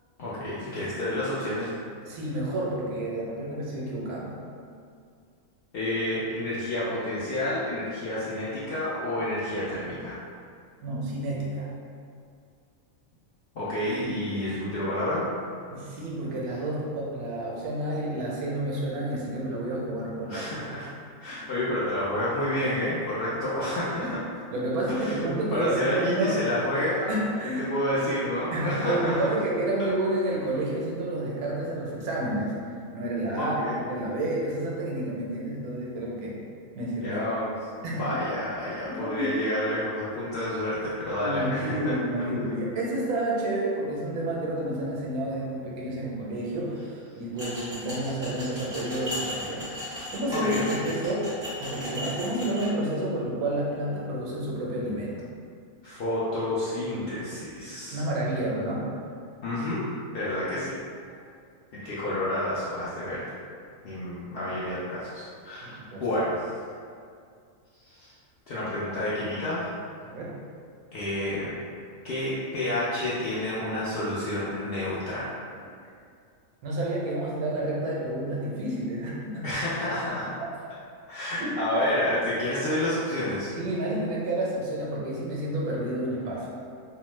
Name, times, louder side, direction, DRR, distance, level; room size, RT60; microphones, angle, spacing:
voice 1, 0.2-1.7 5.7-10.2 13.6-15.2 20.3-20.9 21.2-24.2 24.9-25.2 25.5-27.2 27.6-29.1 29.8-29.9 33.4-33.8 37.0-37.5 37.9-41.9 50.3-50.9 55.8-58.0 59.4-59.8 60.1-60.8 61.7-63.2 63.8-66.4 67.8-68.1 68.5-69.7 70.9-71.6 72.0-75.3 79.4-80.3 81.1-83.5, left 1 dB, 75° left, -9 dB, 0.5 m, -29 dB
voice 2, 2.0-4.4 10.8-11.7 15.7-20.6 24.0-24.2 24.5-26.4 27.1-27.7 28.5-32.5 32.9-36.4 36.7-37.2 37.8-38.0 38.9-39.3 41.2-49.6 50.1-51.2 51.6-55.1 57.9-58.9 65.6-66.0 70.0-70.3 76.6-79.5 81.4-81.5 83.6-86.5, right 1 dB, 90° right, -4 dB, 1.1 m, -30 dB
sound 1, 47.4-52.7, left 1 dB, 25° right, 0.7 m, -36 dB
2.7 x 2.1 x 3.1 m, 2.3 s
omnidirectional pair, 1.5 m